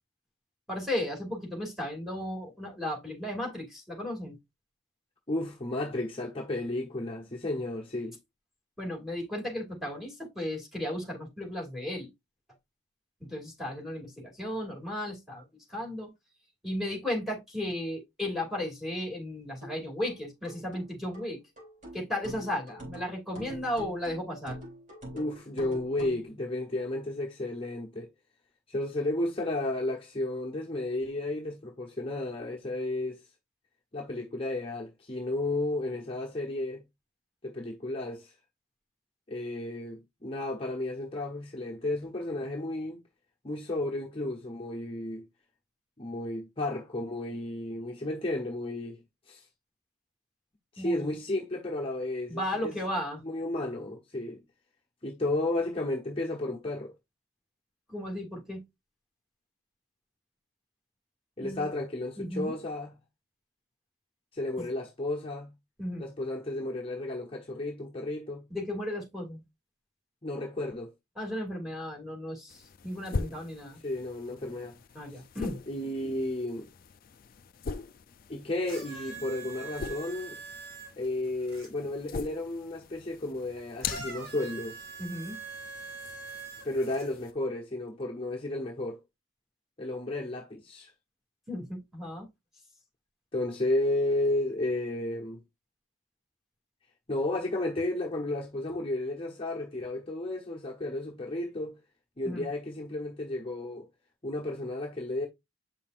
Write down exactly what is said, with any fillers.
Parce, hace poquito me estaba viendo una- la película de Matrix, ¿la conocen? Uf, Matrix, alta película, sí señor, sí. Bueno, me di cuenta que el protagonista, pues, quería buscar más películas de él. Entonces estaba haciendo la investigación normal, estaba buscando, y me di cuenta que él aparece en la saga de John Wick, es precisamente John Wick. ¿Qué tal esa saga? ¿Me la recomienda o la dejo pasar? Uf, John Wick, definitivamente es excelente. Si a usted le gusta la, la acción desmedida y desproporcionada, esa es la película de Al Keanu en esa serie de películas. Eh, nada, para mí hace un trabajo excelente. Es un personaje muy, muy sobrio incluso, muy, muy parco, muy, muy, ¿sí me entiende? Muy, sí, es muy Muy, simple, pero a la vez va es, a lo que es va, muy humano, sí. Y todo básicamente empieza por un perro. ¿cómo así? ¿Por qué? Él estaba Mm, tranquilo en su ujú, choza, se le muere la esposa. La ujú. esposa antes de morir le regaló un cachorrito, un perrito. ¿De qué muere la esposa? No recuerdo. Ah, es una enfermedad, no, no es ningún atentado ni nada. Sí, no, una enfermedad. Ah, ya. Y, y qué, y por alguna razón, eh, bueno, él, él era una especie como de asesino a sueldo, Ujú. pero era de los mejores, sino por no decir el mejor, el hombre del lápiz. Ajá. Entonces, eh, no, básicamente la- cuando la esposa murió, él ya estaba retirado y todo eso, estaba cuidando de su perrito, y un Ujú. día de que simplemente llegó una persona a la que él le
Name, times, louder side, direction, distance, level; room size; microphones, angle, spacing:
voice 1, 0.7-4.4 8.8-12.1 13.2-16.1 16.6-21.4 21.9-24.6 50.8-51.1 52.3-53.2 57.9-58.6 61.4-61.7 62.2-62.5 64.6-64.7 65.8-66.1 68.5-69.4 71.2-73.8 74.9-75.6 85.0-85.4 91.5-92.3 102.2-102.5, left 1 dB, ahead, 2.6 m, -35 dB
voice 2, 5.3-8.2 25.1-28.1 28.7-33.3 33.9-36.8 37.4-38.3 39.3-43.0 43.4-45.3 46.0-49.4 50.7-52.8 53.2-54.4 55.0-56.9 61.4-63.0 64.3-65.5 66.0-68.4 70.2-70.9 73.8-74.8 75.7-76.7 78.3-80.4 81.0-84.8 86.6-89.0 89.8-90.9 93.3-95.4 97.1-101.8 102.2-103.9 104.2-105.3, left 2 dB, 30° left, 1.0 m, -33 dB
sound 1, 19.6-26.3, right 1 dB, 40° right, 3.6 m, -45 dB
sound 2, 72.5-87.3, left 4 dB, 45° left, 0.5 m, -42 dB
sound 3, 78.6-81.7 83.8-87.1 88.0-88.1, right 4 dB, 85° right, 4.0 m, -43 dB
7.6 x 5.5 x 2.5 m
head